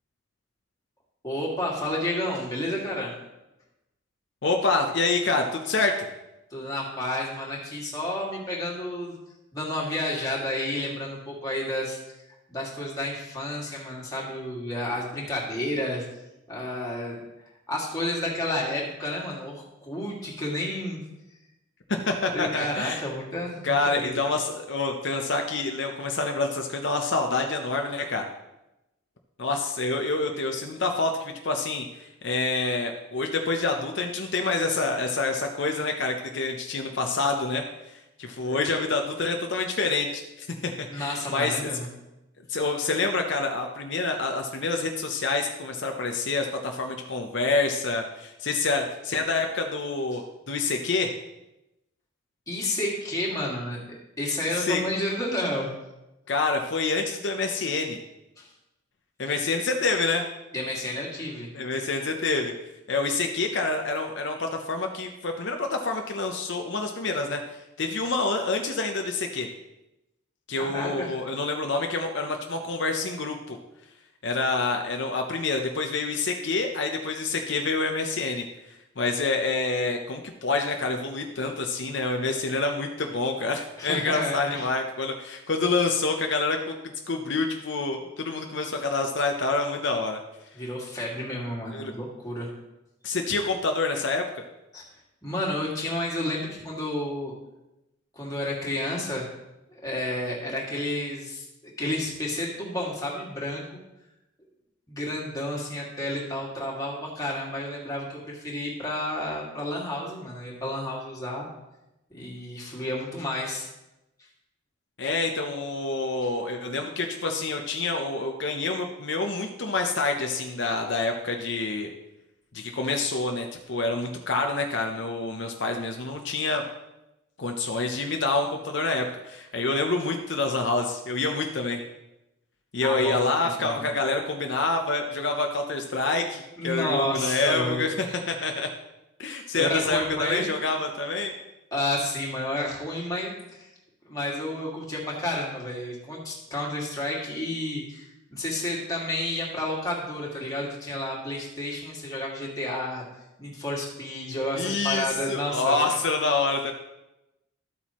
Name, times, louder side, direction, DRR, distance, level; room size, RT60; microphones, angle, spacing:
voice 1, 1.2-3.1 6.5-9.2 9.5-12.0 12.5-16.1 16.5-17.2 17.7-21.0 22.3-24.2 40.9-41.9 52.5-55.7 58.4-58.5 60.5-61.5 70.5-71.1 83.8-84.7 90.5-92.5 94.7-94.8 95.2-97.3 98.1-99.2 99.7-103.6 104.9-111.5 112.1-113.7 116.2-116.3 132.8-133.9 136.6-138.2 139.5-140.5 141.7-143.7 144.0-153.0 153.4-155.8, left 1 dB, 20° left, -3 dB, 2.2 m, -31 dB
voice 2, 4.4-6.1 21.9-23.0 23.6-28.2 29.4-41.8 42.5-51.1 54.4-54.8 56.3-58.0 59.2-60.2 61.5-62.5 62.9-67.4 67.8-69.5 70.5-73.6 74.2-78.4 79.0-86.7 87.1-90.2 91.7-91.9 93.0-94.4 115.0-121.9 122.5-126.6 127.4-131.8 132.7-137.9 138.3-138.7 139.2-141.3 154.5-156.7, left 3 dB, 65° left, 4 dB, 0.7 m, -27 dB
13.0 x 8.3 x 3.0 m, 0.94 s
head